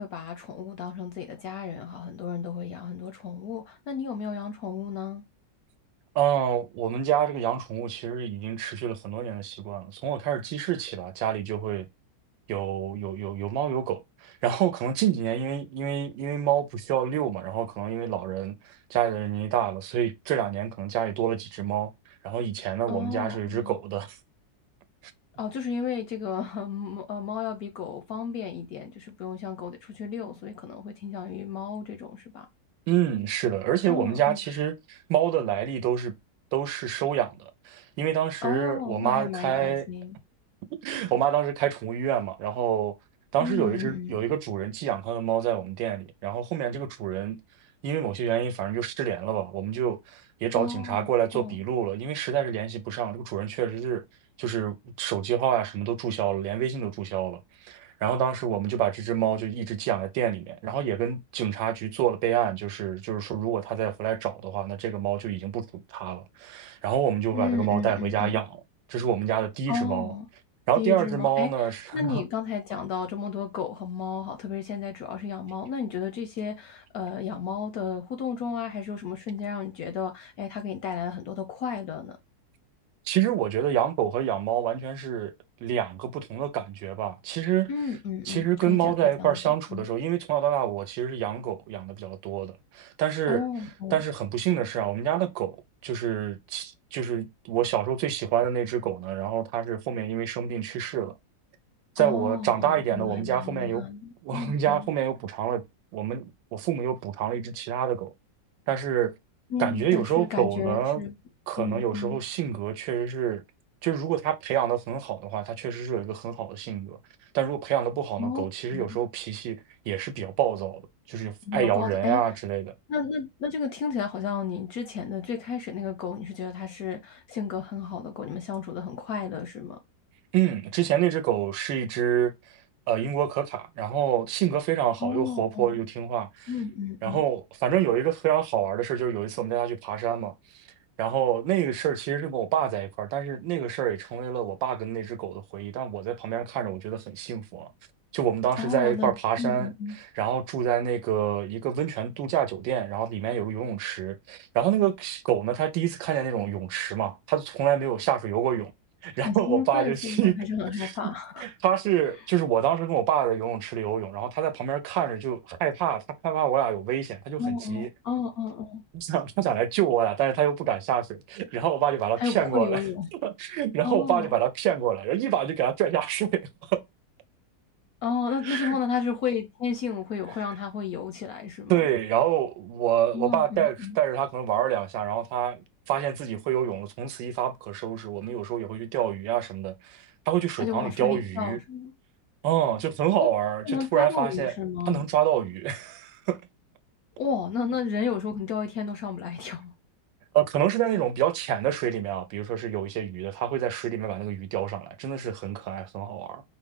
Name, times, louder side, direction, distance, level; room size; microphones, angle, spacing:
voice 1, 0.0-5.2 22.9-23.8 25.4-32.5 33.9-34.4 38.4-40.2 43.4-44.2 50.5-51.6 67.3-68.4 69.7-70.3 70.8-71.5 71.9-82.1 87.7-89.4 89.7-89.9 93.3-94.0 102.0-104.9 109.5-111.1 111.6-112.2 118.2-118.4 118.7-119.0 121.4-122.2 122.9-129.8 135.0-135.8 136.5-137.2 148.6-150.0 159.2-161.5 167.4-168.8 172.2-173.1 173.8-174.3 178.0-181.8 183.1-184.0 190.6-191.9 193.2-193.3 193.6-195.1 197.2-199.7, left 6 dB, 75° left, 0.9 m, -32 dB
voice 2, 6.2-11.9 12.5-18.6 18.9-21.9 22.2-24.2 32.9-36.1 36.5-39.9 40.7-43.0 43.3-47.4 47.8-54.0 54.4-65.7 65.9-68.5 68.9-70.1 70.7-72.2 83.1-85.3 85.6-87.7 88.3-93.4 93.9-95.6 95.8-101.1 102.0-103.9 104.2-105.6 105.9-108.1 108.7-109.1 109.6-111.0 111.5-113.4 113.8-117.0 117.3-119.6 119.9-120.8 121.1-122.7 130.3-132.3 132.9-136.5 137.0-140.3 141.0-147.7 148.1-149.7 150.0-158.7 159.0-160.4 160.8-161.1 161.4-167.9 168.9-172.8 173.2-176.8 178.4-178.8 181.7-191.6 192.4-193.6 193.9-194.5 194.9-196.4 200.3-206.4, right 11 dB, 90° right, 1.3 m, -27 dB
4.9 x 2.0 x 3.5 m
omnidirectional pair, 2.0 m